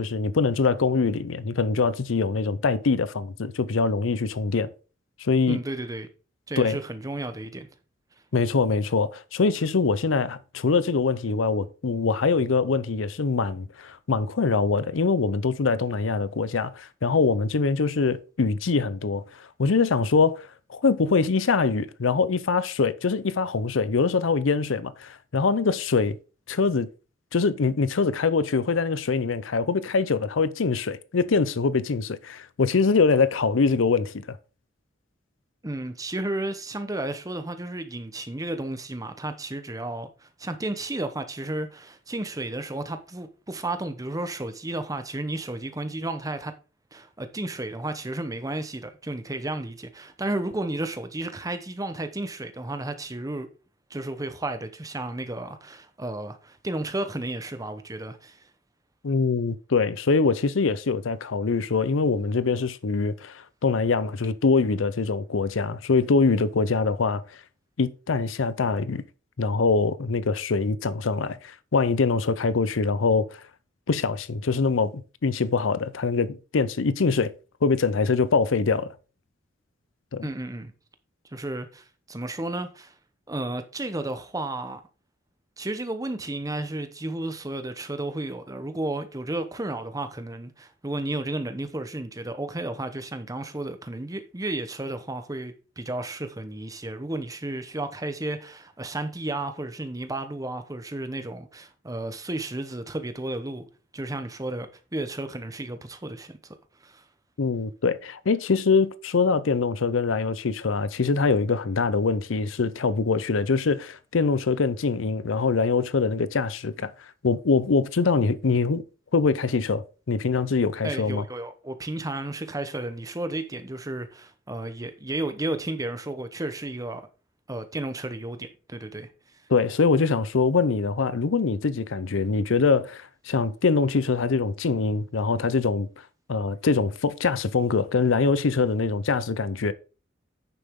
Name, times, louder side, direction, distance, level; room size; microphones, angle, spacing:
voice 1, 0.0-4.7 5.2-5.6 6.6-6.8 8.3-26.2 26.5-26.9 27.3-34.4 59.0-67.2 67.8-69.0 69.4-73.4 73.9-74.9 75.2-77.3 77.6-78.9 80.1-80.3 107.4-116.9 117.2-118.8 119.1-121.2 129.5-135.9 136.3-139.7, left 4 dB, 90° left, 0.6 m, -23 dB
voice 2, 5.5-6.1 6.5-7.7 35.6-46.5 46.9-53.5 53.9-58.4 80.2-80.7 81.3-82.9 83.3-84.8 85.6-103.7 103.9-106.4 106.8-107.0 120.8-127.0 127.5-129.1, right 2 dB, 20° right, 0.9 m, -33 dB
9.2 x 6.9 x 3.6 m
head